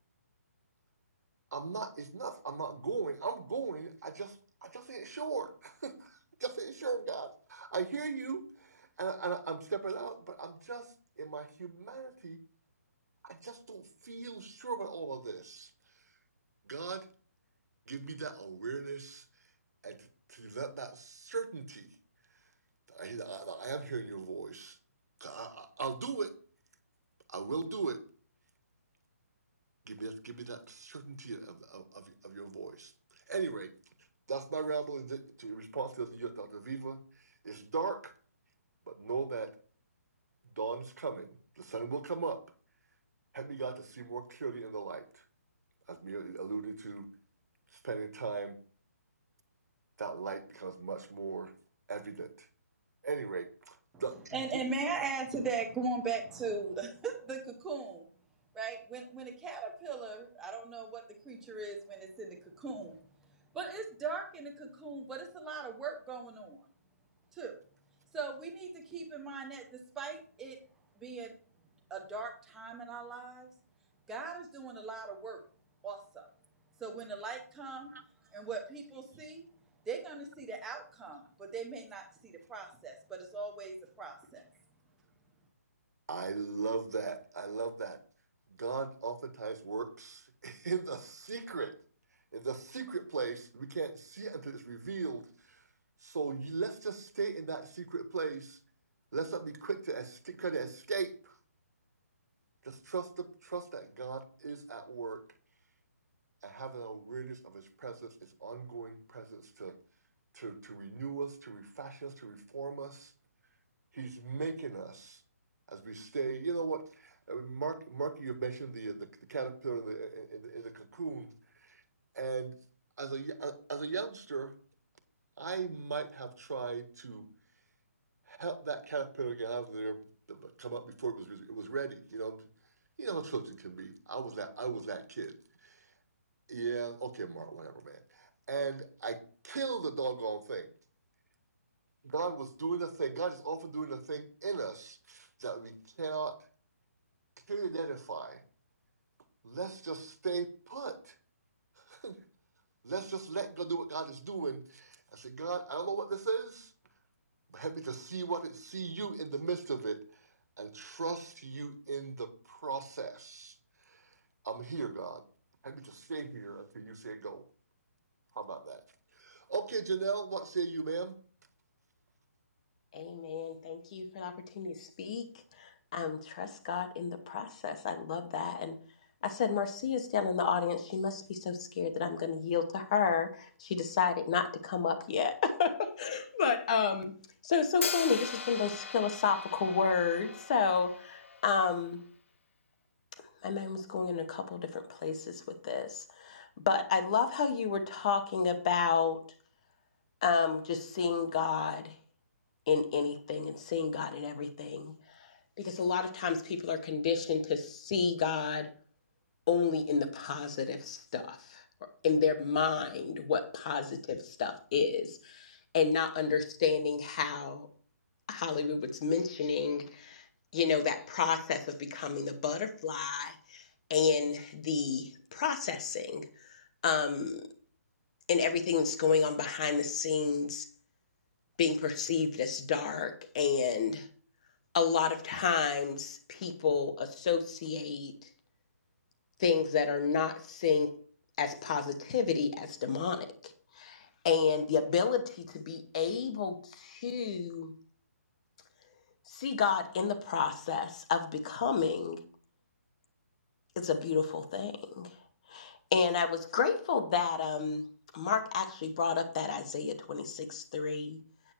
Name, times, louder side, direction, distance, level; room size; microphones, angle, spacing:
voice 1, 1.5-12.4 13.2-15.7 16.6-17.1 17.9-19.2 19.8-21.9 22.9-24.8 25.2-26.3 27.3-28.0 29.8-32.9 33.3-33.7 34.3-37.0 37.4-38.1 38.9-39.5 40.5-42.4 43.3-45.2 45.9-47.1 47.7-48.6 50.0-51.5 51.9-52.5 53.0-54.6 77.9-78.0 86.1-88.0 88.5-91.7 92.3-95.6 96.0-98.6 99.1-101.3 102.6-105.2 106.4-109.8 110.3-113.1 113.9-115.2 115.7-121.3 121.6-121.8 122.1-122.6 123.0-124.6 125.4-127.3 128.3-132.5 133.0-135.4 135.6-135.9 136.5-139.2 139.4-140.7 142.0-146.4 147.5-148.4 149.4-151.1 151.8-152.2 152.8-156.7 157.5-160.0 160.6-163.5 163.9-164.1 164.4-165.2 165.6-167.4 168.3-168.8 169.1-171.1, right 4 dB, 90° right, 1.7 m, -38 dB
voice 2, 54.3-58.0 58.5-63.1 63.5-66.7 67.3-67.6 68.1-70.6 70.9-71.3 71.9-73.5 74.1-75.4 75.8-76.3 76.8-77.9 78.3-79.5 79.8-84.5, right 4 dB, 5° right, 1.0 m, -39 dB
voice 3, 172.9-175.3 175.6-178.7 179.2-187.1 187.4-192.0 193.4-199.2 200.2-201.9 202.7-204.9 205.6-208.7 209.5-211.6 212.0-217.7 218.3-220.2 220.5-223.6 223.9-226.3 226.8-227.5 228.3-230.6 231.6-234.1 234.7-238.1 239.4-240.9 241.4-243.3 243.8-247.7 249.3-252.2 253.8-255.1 255.5-257.8 258.1-261.2, left 6 dB, 25° left, 1.0 m, -30 dB
Hi-hat, 187.8-191.8, left 6 dB, 50° left, 0.6 m, -40 dB
9.0 x 7.5 x 4.4 m
hypercardioid pair, 175°, 9 cm